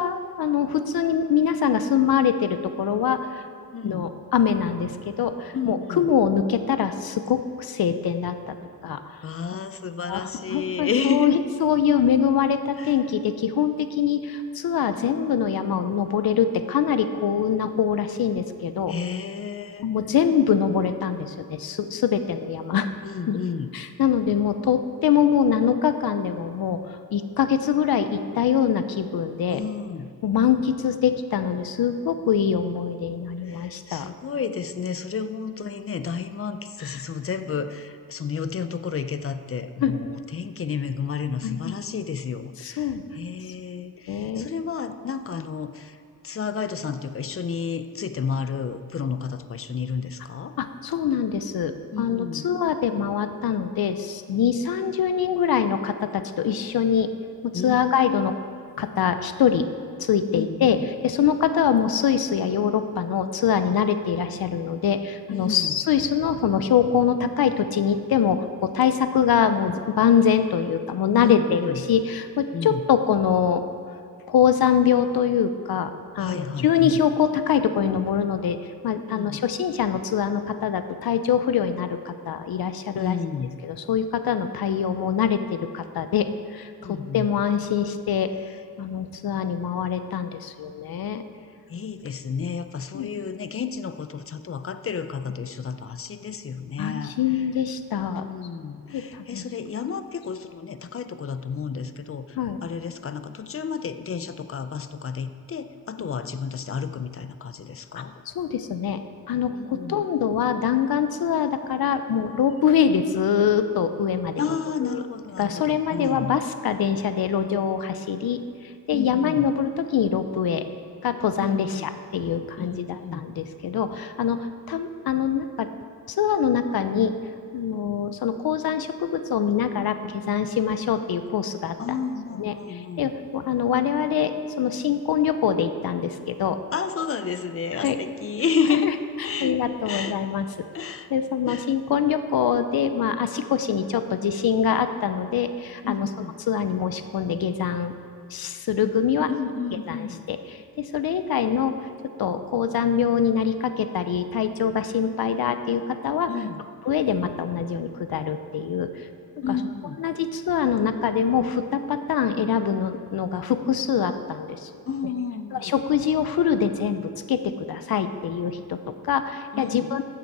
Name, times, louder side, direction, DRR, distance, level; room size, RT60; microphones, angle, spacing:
voice 1, 0.0-3.3 3.8-8.6 8.8-9.2 10.1-18.9 19.8-22.9 23.3-23.4 23.7-26.8 27.1-29.6 30.2-34.1 39.8-40.0 41.4-41.8 42.6-43.0 44.1-44.5 50.6-51.7 52.0-57.1 57.4-58.3 58.8-59.7 60.0-60.8 61.0-73.6 74.3-78.6 78.8-83.2 83.6-88.3 88.8-91.2 92.9-93.2 96.8-98.3 98.9-99.4 102.4-102.6 108.4-114.3 114.9-115.0 115.4-118.4 118.9-120.7 121.0-121.7 122.1-125.7 126.2-127.1 127.5-131.7 132.4-132.5 133.0-136.6 137.8-138.0 139.4-140.4 141.1-146.1 146.5-147.9 148.3-149.3 149.9-150.0 150.3-150.4 150.8-151.7 152.2-156.3 156.9-158.9 160.0-164.7 165.6-170.0, left 8 dB, 75° left, 10 dB, 0.7 m, -24 dB
voice 2, 3.7-4.1 5.5-6.1 9.2-11.4 12.8-12.9 18.9-19.9 23.0-23.7 29.5-30.1 33.4-46.0 46.2-50.5 51.9-52.5 57.5-58.4 60.3-60.9 65.3-65.8 71.2-71.9 72.5-72.8 76.2-77.0 79.1-79.4 83.0-83.6 86.8-87.3 91.7-97.4 98.1-108.1 109.5-110.0 114.4-116.4 118.9-119.5 121.4-121.9 122.6-123.3 131.8-133.1 136.7-140.2 140.7-141.1 141.5-141.7 145.8-146.4 149.3-150.2 156.3-156.7 159.4-160.1 164.9-165.7 169.5-169.9, left 6 dB, 35° left, 11 dB, 0.5 m, -31 dB
15.0 x 6.8 x 4.7 m, 2.4 s
wide cardioid pair, 110°, 37 cm